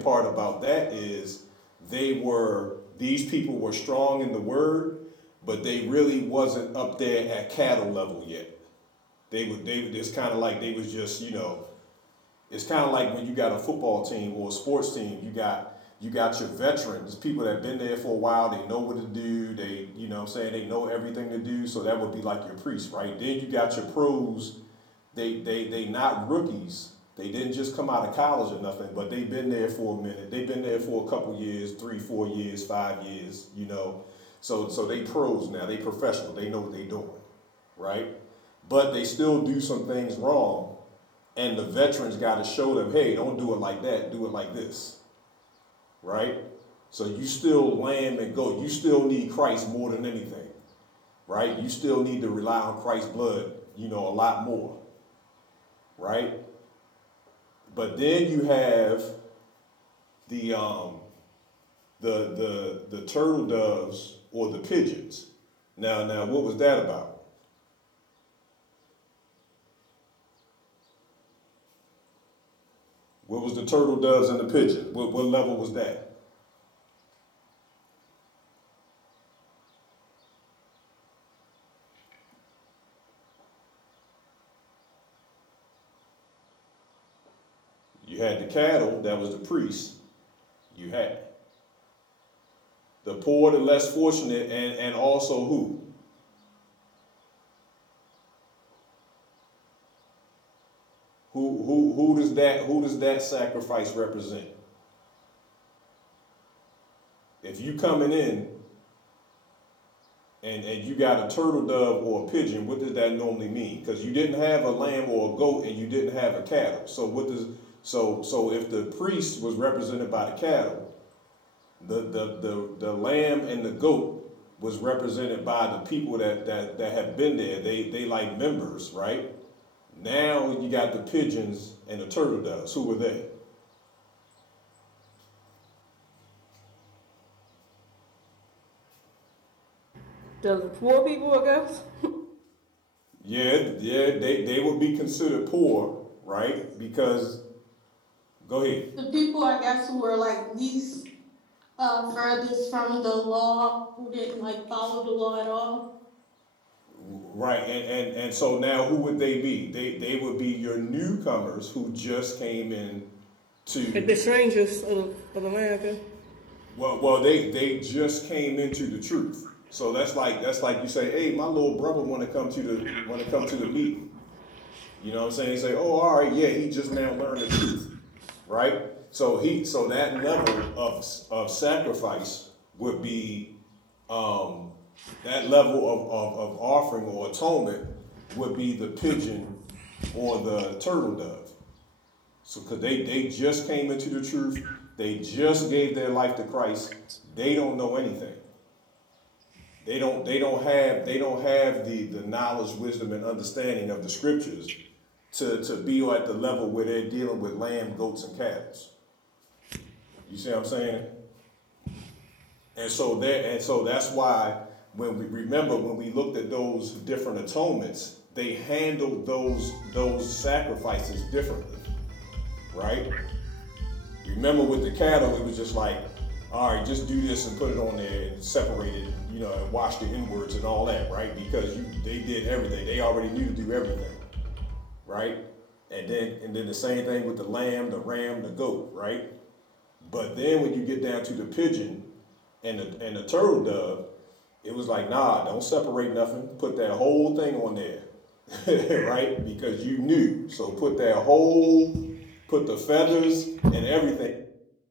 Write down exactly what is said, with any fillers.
part about that is they were, these people were strong in the word, but they really wasn't up there at cattle level yet. They would, they would, it's kind of like they was just, you know, it's kind of like when you got a football team or a sports team, you got, you got your veterans, people that have been there for a while, they know what to do, they, you know what I'm saying, they know everything to do, so that would be like your priest, right? Then you got your pros, they, they, they not rookies, they didn't just come out of college or nothing, but they've been there for a minute, they've been there for a couple years, three, four years, five years, you know, so, so they pros now, they professional, they know what they doing, right? But they still do some things wrong, and the veterans got to show them, hey, don't do it like that, do it like this. Right? So you still lamb and goat. You still need Christ more than anything. Right? You still need to rely on Christ's blood, you know, a lot more. Right? But then you have the um the the the turtle doves or the pigeons. Now now what was that about? What was the turtle doves and the pigeon? What, what level was that? You had the cattle, that was the priest. You had the poor, the less fortunate, and, and also who? Who, who, who does that, who does that sacrifice represent? If you coming in and, and you got a turtle dove or a pigeon, what does that normally mean? Because you didn't have a lamb or a goat and you didn't have a cattle. So what does, so, so if the priest was represented by the cattle, the, the, the, the lamb and the goat was represented by the people that, that, that have been there. They, they like members, right? Now you got the pigeons and the turtle doves. Who were they? The poor people, I guess? yeah, yeah, they, they would be considered poor, right? Because, go ahead. The people, I guess, who were like least uh, furthest from the law, who didn't like follow the law at all. Right, and, and, and so now who would they be? They they would be your newcomers who just came in to... The strangers of the land. Well, well, they, they just came into the truth. So that's like that's like you say, hey, my little brother want to come to the want to come to the meeting. You know what I'm saying? You say, oh, all right, yeah, he just now learned the truth, right? So he so that level of of sacrifice would be um, that level of, of, of offering or atonement would be the pigeon or the turtle dove. So because they, they just came into the truth, they just gave their life to Christ, they don't know anything. They don't they don't have they don't have the, the knowledge, wisdom, and understanding of the scriptures to, to be at the level where they're dealing with lamb, goats, and cattle. You see what I'm saying? And so there and so that's why when we remember when we looked at those different atonements, they handled those those sacrifices differently. Right? Remember with the cattle, it was just like, all right, just do this and put it on there and separate it, you know, and wash the inwards and all that, right? Because you, they did everything. They already knew to do everything, right? And then, and then the same thing with the lamb, the ram, the goat, right? But then when you get down to the pigeon and the, and the turtle dove, it was like, nah, don't separate nothing. Put that whole thing on there, right? Because you knew. So put that whole, put the feathers and everything.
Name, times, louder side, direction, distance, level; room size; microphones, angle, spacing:
voice 1, 0.0-1.4 1.8-4.9 5.4-8.4 9.3-11.6 12.5-15.6 16.0-24.5 25.1-26.9 27.2-37.1 37.8-38.1 38.6-40.7 41.4-44.9 46.0-46.4 46.9-50.5 51.3-53.5 53.7-54.8 56.0-56.3 57.7-59.2 60.3-61.0 62.0-65.2 65.8-67.0 73.3-76.0 88.1-89.8 90.8-91.1 93.0-95.7 101.3-104.4 107.4-108.4 110.4-117.5 117.8-120.8 121.8-124.1 124.6-129.2 129.9-133.2 143.2-145.9 146.2-147.4 148.4-148.8 157.0-163.0 163.7-164.1 166.7-169.3 169.7-174.1 175.0-177.8 178.5-178.8 179.1-182.4 182.7-183.4 184.1-184.7 185.2-187.8 188.3-189.5 190.1-191.4 192.5-194.6 195.0-196.9 197.3-198.3 199.8-204.7 205.3-208.9 210.3-211.1 212.8-214.6 214.9-221.8 222.7-223.0 224.2-226.0 226.5-234.2 235.1-235.4 235.9-239.2 240.0-242.0 242.6-244.0 244.6-248.0 248.5-251.9 252.5-253.5 253.7-254.3, left 1 dB, 25° left, 2.1 m, -26 dB
voice 2, 139.9-142.1 163.9-166.1 166.5-166.8 172.8-173.3 174.3-175.1 177.4-177.7 178.2-178.4 180.2-180.7 185.0-185.3 188.3-188.4 189.7-190.2 194.6-194.8 211.9-212.1 223.1-223.2 249.0-249.1 253.6-253.7, right 2 dB, 45° right, 1.0 m, -26 dB
voice 3, 149.0-151.0 151.8-155.8, equal, ahead, 3.5 m, -27 dB
sound 1, 219.4-234.8, right 1 dB, 80° right, 4.1 m, -34 dB
13.5 x 7.0 x 5.5 m
head